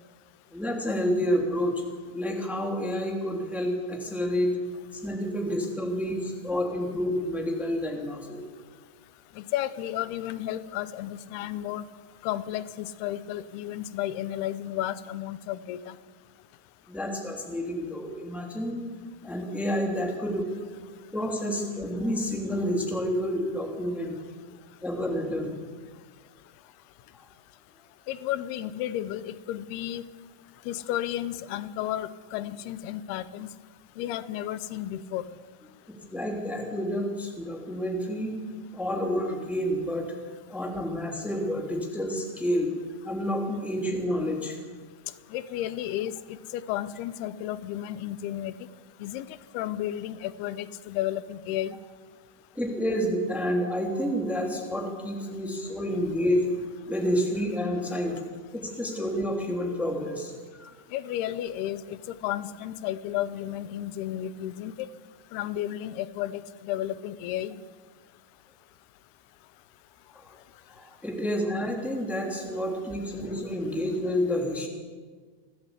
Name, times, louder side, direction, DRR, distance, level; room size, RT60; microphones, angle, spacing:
voice 1, 0.5-1.8 2.1-4.5 4.9-8.4 16.9-18.8 19.2-20.5 21.1-24.2 24.8-25.5 36.1-38.3 38.7-40.1 40.5-42.7 43.0-44.6 52.5-56.5 56.9-58.2 58.5-60.7 70.1-70.3 70.7-74.7, equal, ahead, 0 dB, 2.4 m, -29 dB
voice 2, 9.4-11.9 12.2-16.0 28.1-30.0 30.7-33.5 34.0-35.2 45.3-46.2 46.5-48.6 49.0-51.8 60.9-64.9 65.3-67.6, left 12 dB, 85° left, 15 dB, 2.7 m, -32 dB
29.0 x 11.5 x 8.2 m, 1.5 s
omnidirectional pair, 4.5 m